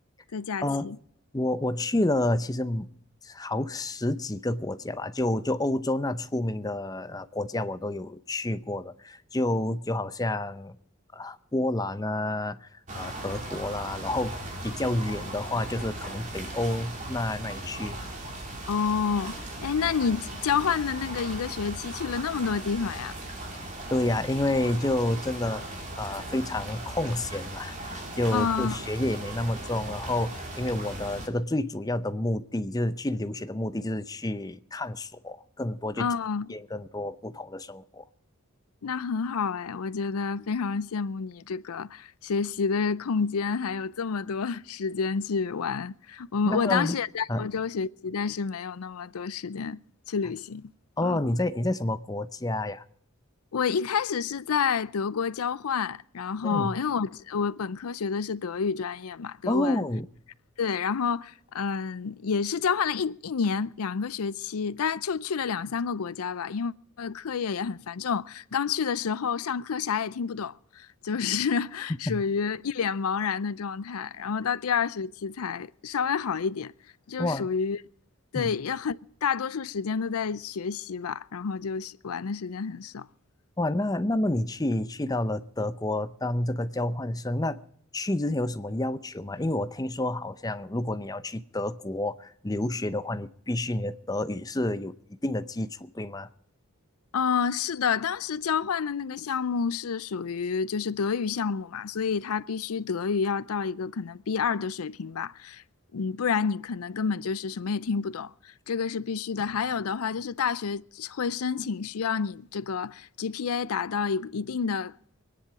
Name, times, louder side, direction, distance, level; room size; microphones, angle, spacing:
voice 1, 0.3-1.0 18.7-23.2 28.3-28.8 36.0-36.5 38.8-49.8 50.1-50.7 51.0-51.2 53.5-59.8 60.6-76.7 77.1-77.8 78.3-83.1 97.1-105.6 105.9-114.9, left 6 dB, 85° left, 0.5 m, -29 dB
voice 2, 1.3-2.9 3.2-10.8 11.1-18.1 23.9-25.6 26.0-36.1 36.5-38.1 46.4-47.0 47.3-47.4 51.0-52.8 56.4-56.7 59.5-60.1 72.1-72.2 77.2-77.5 78.3-78.5 83.6-87.6 87.9-94.9 95.2-96.3, left 1 dB, 15° left, 0.6 m, -29 dB
sound 1, 12.9-31.3, right 1 dB, 35° right, 2.4 m, -38 dB
24.0 x 10.0 x 4.8 m
head